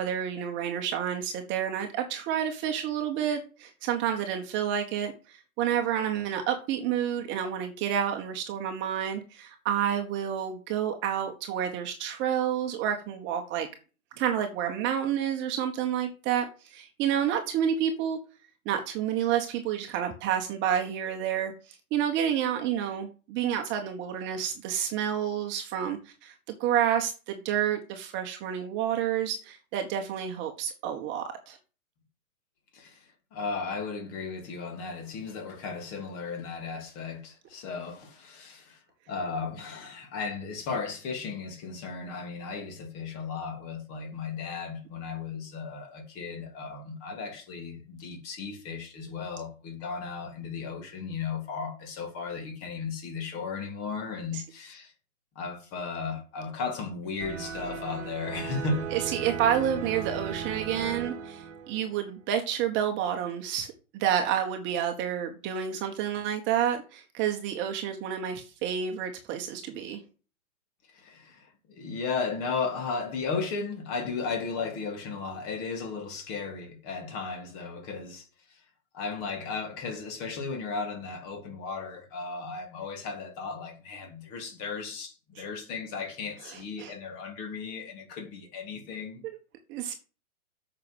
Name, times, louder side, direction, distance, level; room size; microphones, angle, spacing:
voice 1, 0.0-13.7 14.2-18.2 18.6-26.3 26.6-31.6 54.3-54.4 58.9-63.7 63.9-70.0 86.5-86.9 89.7-89.9, right 9 dB, 25° right, 1.4 m, -29 dB
voice 2, 32.7-54.9 55.3-58.9 70.9-78.6 78.9-89.2, left 4 dB, 35° left, 3.1 m, -35 dB
sound 1, 57.2-62.0, right 7 dB, 55° right, 1.4 m, -37 dB
8.6 x 6.0 x 8.0 m
figure-of-eight pair, 115°, 43 cm